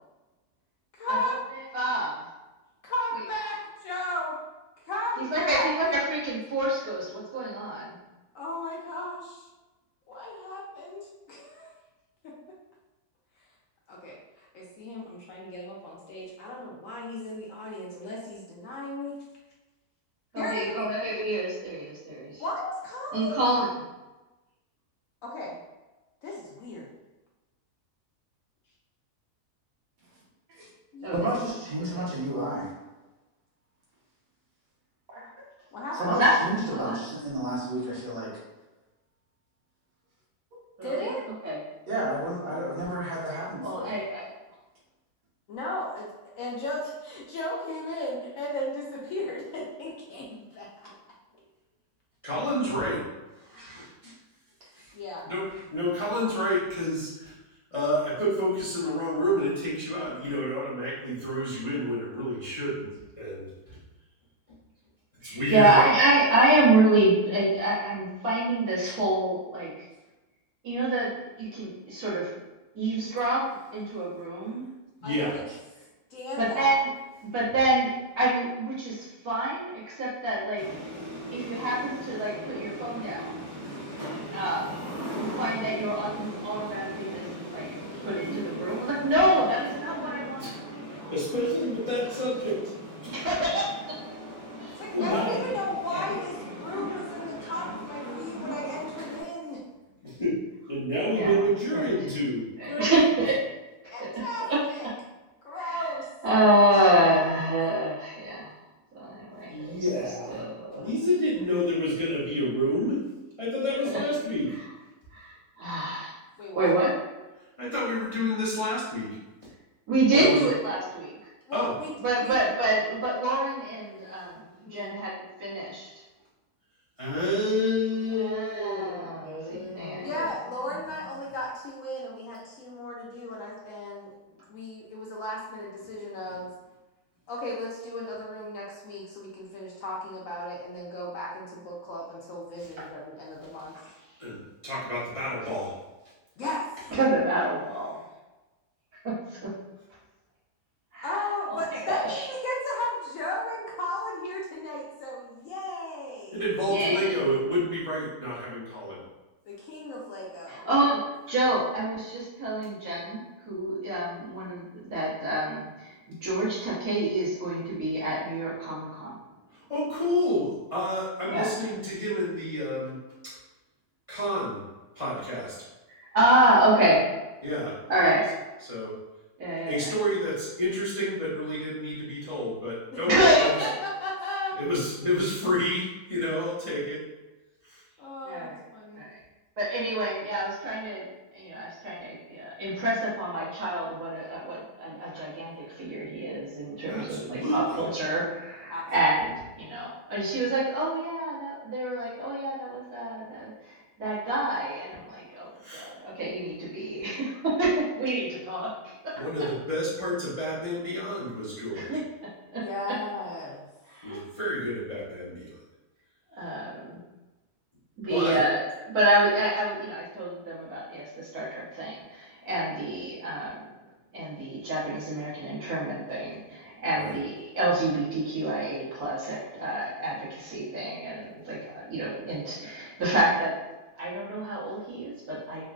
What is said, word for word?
Come back. Come back, Joe. Come he's like back. A, he's like a freaking force ghost. What's going on? Oh my gosh. What happened? Okay, I see him. I'm trying to get him up on stage. I don't know why he's in the audience unless he's denying me. Okay, oh, there he is. There he is. There he is. What? I'm calling. Okay, this is weird. No, not just changed so much in U I. What happened? So much changed so much in the last week, I feel like. Did it? Okay. Yeah, I wouldn't, I've never had that happen before. Okay. No, and Joe, Joe came in and then disappeared and then came back. Colin's right. Yeah. No, no, Colin's right, because uh, I put focus in the wrong room and it takes you out. You know, it automatically throws you in when it really shouldn't. And it's weird. Yeah, I, I, I am really, I, I, I'm finding this whole, like, you know that you can sort of eavesdrop into a room? Yeah. But then, but then, I, which is fine, except that, like, if you happen to, like, put your phone down, uh, you find that your audience automatically just, like, put into the room. Like, no, that's not what I want. Especially with that subject. It's like, I don't even know why this room was in the top of my feed when I entered in. And now we yeah. know what you're into. Fantastic. Gross. Uh, yeah. So anyway. Yeah. Uh, Lisa didn't know there was going to be a room. I thought that was last week. Wait, what? Wait, what? I thought we were doing this last week. We did do it last week. Oh. But but but but Lauren and um, Jen hadn't finished. Uh, yeah. yeah, Lauren and I only got two in, and we had two more to do, and I and we it was a last minute decision of, okay, let's do another room next week so we can finish talking about it, and then go back into book club until Visions at the end of the month. And talk about the battle ball. Yes. The battle ball. Oh, but oh that means we get to have Joe and Colin here tonight, so yay! It involves yay. Lego. It wouldn't be right not having Colin. The king of Lego. Oh, Joe, I was just telling Jen, who um, one of that um, George Takei is going to be at New York Comic Con. Oh, cool! Uh, I'm yeah. listening to him in the um, Con podcast. Ah, okay. Yeah. All right. So. A story that's interesting that really didn't need to be told, but no, it was, it was it was free, you know. I'll take it. Oh, that's funny. But anyway, yeah, I was trying to, you know, I was trying to uh, impress upon my child what a what a, a gigantic figure he is in terms Absolutely. of like pop culture, Absolutely. and you know, and she was like, oh yeah, that, they were like, oh yeah, that was uh, that that guy, and I'm like, oh God, okay, we need to be, we need to talk. One of the best parts of Batman Beyond was George. Yes. He was very good at Batman Beyond. Um, the but, uh, but I would, I, I would, you know, I told them about yes, the Star Trek thing, and the um, and the Japanese American internment thing, and right. the L G B T Q I A plus uh, advocacy thing, and like uh, you know, and the fact that I don't know how old he is, but I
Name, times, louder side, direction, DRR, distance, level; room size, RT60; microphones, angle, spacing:
voice 1, 0.9-1.4 2.8-4.4 4.8-5.7 8.3-9.5 10.1-11.7 12.2-12.3 13.9-19.1 20.3-20.9 22.4-23.4 25.2-25.6 26.2-26.9 30.9-31.3 35.7-36.1 40.8-41.3 45.5-46.1 46.3-50.9 54.9-55.3 75.0-75.4 76.1-76.8 94.8-99.6 103.8-104.9 105.4-106.1 106.7-107.2 116.4-116.8 121.5-122.4 124.6-124.9 130.0-134.1 134.5-136.5 137.3-143.7 146.4-147.0 151.0-156.4 159.5-160.6 182.9-183.0 183.4-184.5 188.0-189.1 198.7-199.2 212.6-213.7, left 1 dB, 70° left, -3 dB, 0.8 m, -35 dB
voice 2, 1.7-2.3 5.2-8.0 20.3-22.4 23.1-23.7 31.0-31.3 32.0-32.1 36.0-36.3 36.7-37.0 40.8-41.1 41.4-41.6 43.6-44.2 65.2-69.8 70.6-71.1 71.4-72.3 72.7-73.4 73.7-74.7 76.4-76.9 77.3-77.9 78.2-79.7 80.0-80.6 81.3-83.4 84.3-84.7 85.2-87.7 88.0-90.5 93.0-93.7 94.6-95.4 95.9-96.0 101.1-101.4 101.7-101.9 102.6-103.3 104.0-104.1 104.5-104.6 106.2-108.5 108.9-109.8 110.3-110.9 115.1-116.2 116.5-116.9 119.9-121.1 122.0-125.1 125.4-125.9 128.1-130.1 147.0-148.0 150.9-151.1 151.5-151.6 151.9-152.2 156.7-157.1 160.5-161.0 161.3-163.2 163.5-169.2 171.3-171.5 175.9-177.0 177.9-178.2 179.4-179.9 183.1-183.7 188.2-188.6 189.0-189.1 189.6-191.0 191.3-207.3 207.6-208.7 211.7-212.0 212.5-212.6 213.9-214.2 216.4-217.0 218.0-218.6 218.9-223.6 224.1-233.5 234.0-235.6, right 1 dB, 70° right, -8 dB, 1.6 m, -27 dB
voice 3, 31.1-32.7 35.1-35.5 35.9-38.4 41.9-43.9 68.8-68.9, right 1 dB, 85° right, -6 dB, 1.6 m, -31 dB
voice 4, 52.2-53.0 53.4-54.1 54.7-54.9 55.3-57.3 57.7-63.8 65.2-65.8 75.0-75.3 90.4-90.6 90.9-92.6 93.0-93.2 94.9-95.3 100.0-100.3 100.7-103.3 109.3-110.4 110.7-113.0 113.4-114.6 117.6-119.1 120.1-120.5 121.5-121.7 127.0-129.0 129.2-130.2 144.2-145.7 156.3-159.0 169.5-173.0 174.1-174.6 174.9-175.5 177.4-177.7 178.6-178.9 179.7-183.6 184.5-187.0 187.6-187.8 196.9-197.8 205.6-205.9 209.1-212.0 214.0-215.5 218.1-218.4 226.9-227.2, left 1 dB, 40° left, -10 dB, 0.5 m, -29 dB
sound 1, 80.6-99.2, equal, 30° right, 1.2 m, -39 dB
3.6 x 2.1 x 2.4 m, 1.1 s
omnidirectional pair, 1.7 m